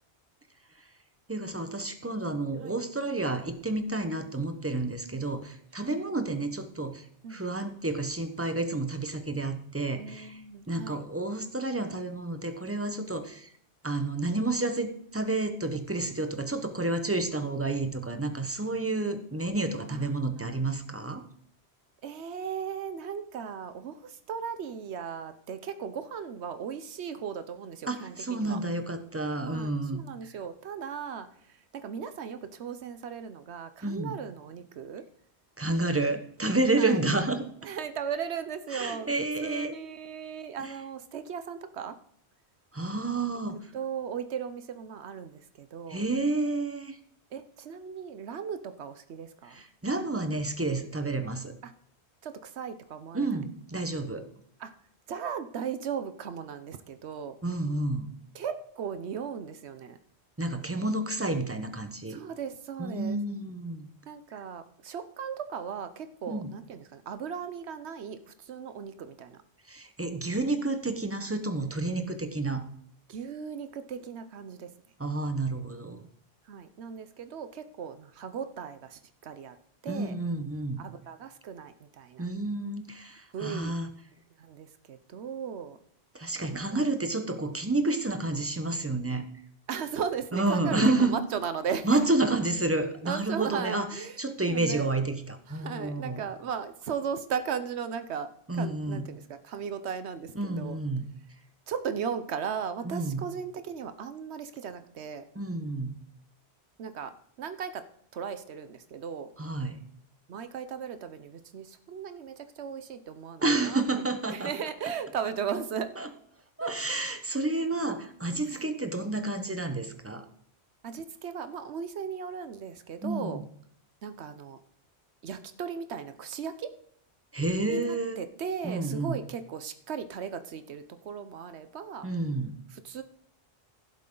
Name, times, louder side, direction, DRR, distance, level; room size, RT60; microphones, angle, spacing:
voice 1, 1.3-10.4 10.7-13.5 13.8-21.2 27.9-30.3 33.8-34.2 35.6-37.4 38.7-39.8 40.6-40.8 42.7-43.7 45.9-47.0 49.5-51.5 53.1-54.3 57.4-58.1 60.4-62.2 62.8-63.9 66.3-66.6 69.7-72.6 75.0-76.1 79.9-80.8 82.2-83.9 86.1-89.2 90.3-91.2 91.8-96.2 98.5-99.1 100.3-101.1 102.8-103.2 105.3-105.9 109.4-109.8 113.4-114.5 114.8-114.9 116.0-116.1 116.6-120.2 123.0-123.5 127.3-128.2 128.6-129.2 132.0-132.5, right 2 dB, 15° right, 8 dB, 1.0 m, -30 dB
voice 2, 7.2-7.6 10.0-11.0 19.9-20.1 20.4-20.6 22.0-28.6 29.4-31.3 31.7-35.0 36.8-37.0 37.6-39.1 39.4-42.0 43.7-46.0 47.3-49.6 51.6-51.7 52.2-53.4 54.6-54.7 55.1-57.3 58.3-60.0 62.1-63.2 64.1-69.4 73.1-74.7 76.5-79.6 79.8-80.2 80.8-82.3 83.3-83.7 84.4-85.8 86.7-86.8 89.7-92.0 93.0-94.2 94.5-94.9 95.5-98.3 98.5-100.8 101.7-105.2 106.8-107.1 107.4-107.8 108.1-109.3 110.3-113.8 114.3-115.9 116.6-117.0 118.5-118.7 120.8-123.4 124.0-124.6 125.2-126.7 127.7-132.1 132.7-133.0, right 7 dB, 85° right, 11 dB, 1.0 m, -37 dB
16.0 x 7.6 x 3.8 m, 0.66 s
omnidirectional pair, 1.1 m